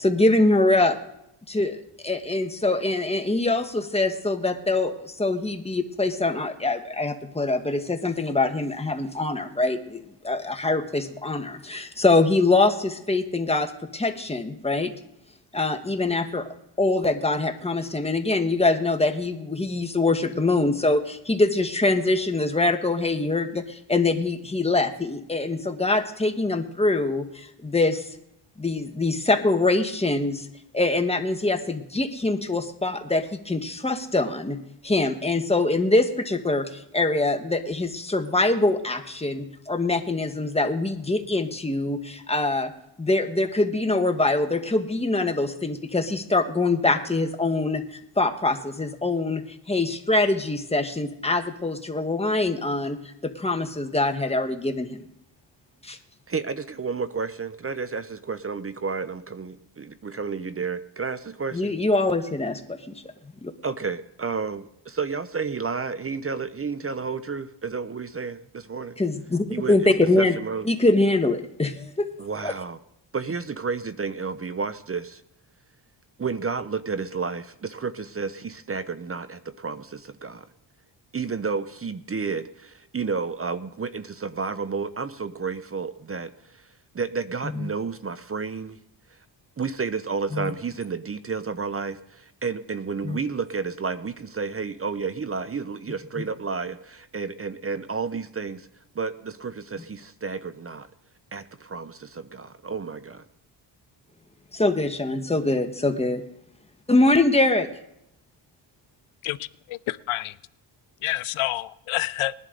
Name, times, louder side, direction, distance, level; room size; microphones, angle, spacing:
voice 1, 0.0-1.0 1.5-1.8 2.0-14.9 15.5-16.5 16.8-28.1 28.6-30.5 30.7-34.6 34.8-42.7 43.0-49.4 49.7-53.0 53.2-55.0 55.8-56.0 61.5-62.9 63.4-63.5 69.0-70.4 70.6-72.1 72.4-72.5 87.5-87.7 90.3-90.5 93.0-93.2 104.5-106.2 106.9-107.7, left 2 dB, 15° left, 1.4 m, -24 dB
voice 2, 56.3-61.7 63.6-69.0 69.5-69.9 70.2-70.7 72.2-72.8 73.1-75.2 76.2-80.5 81.1-86.7 86.9-88.8 89.6-98.7 98.9-100.9 101.3-103.2, right 5 dB, 30° right, 0.7 m, -31 dB
voice 3, 109.2-110.3 111.0-112.3, left 17 dB, 85° left, 0.6 m, -28 dB
20.0 x 11.0 x 3.9 m
cardioid pair, 75°, 47 cm